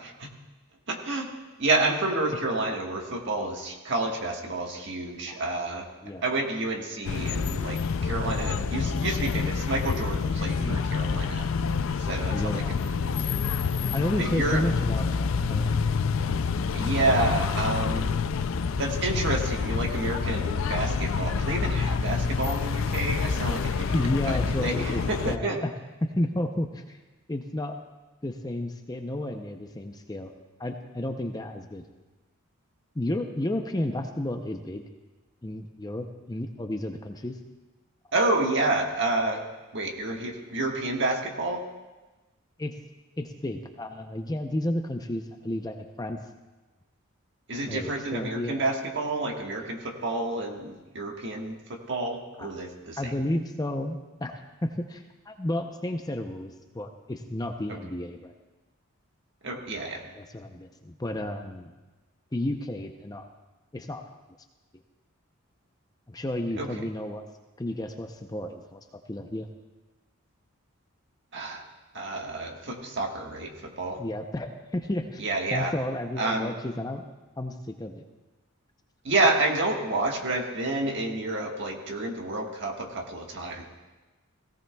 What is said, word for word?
Yeah, I'm from North Carolina, where football is college basketball is huge. Uh, Yeah. I went to U N C, and like Carolina used, used to be famous. Michael Jordan played for Carolina, so Oh, that's all they really? can. I always But hear so you're, much about that. yeah, um, that's interesting. You like American basketball? Do they even have basketball in the U K? I sound like a Uh, idiot, yeah, but so it's uh, they. no, it's not the same scale, nowhere near the same scale. I I don't think that as good. Europe, European basketball is big in Europe, in all these other countries. Oh yeah. Uh, wait, Euro European basketball? It's it's big. Uh, yeah, these other countries, I believe, like France, Is it uh, different than American Serbia. basketball, like American football and European football, or are they the I same? believe so. Well, same set of rules, but it's not the Okay. N B A, right? Oh yeah, yeah. That's what I'm guessing. But um, the U K, they're not. It's not this. I'm sure you probably Okay. know what's. Can you guess what sport is most popular here? Uh, foot soccer, right? Football. Yep. Yeah, Yeah, that's yeah. all everyone Um, watches, and I'm I'm sick of it. yeah, I don't watch, but I've been in Europe like during the World Cup a couple of times.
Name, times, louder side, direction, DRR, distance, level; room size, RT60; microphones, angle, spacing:
voice 1, 0.9-1.3 1.6-5.9 6.2-11.5 12.0-13.2 14.2-14.6 16.7-18.1 18.8-25.6 38.1-39.4 39.7-41.6 47.5-51.6 51.9-53.1 59.4-60.0 66.6-66.7 71.3-71.6 71.9-74.0 75.2-75.7 76.2-76.5 79.0-83.6, right 2 dB, 55° right, 1 dB, 1.5 m, -29 dB
sound 1, 7.1-25.4, left 5 dB, 65° left, 0.4 m, -27 dB
voice 2, 12.2-13.0 13.9-15.9 23.9-25.7 26.2-27.0 27.3-27.8 28.2-30.3 30.6-31.8 32.9-34.8 35.4-37.4 42.6-42.8 43.2-46.2 47.7-48.6 52.4-52.5 53.0-58.3 59.8-61.7 62.3-63.3 63.7-64.0 66.1-67.2 67.6-68.8 69.1-69.5 74.0-75.2 75.5-77.0 77.4-78.0, left 1 dB, 20° left, 5 dB, 0.6 m, -32 dB
17.0 x 17.0 x 2.3 m, 1.2 s
head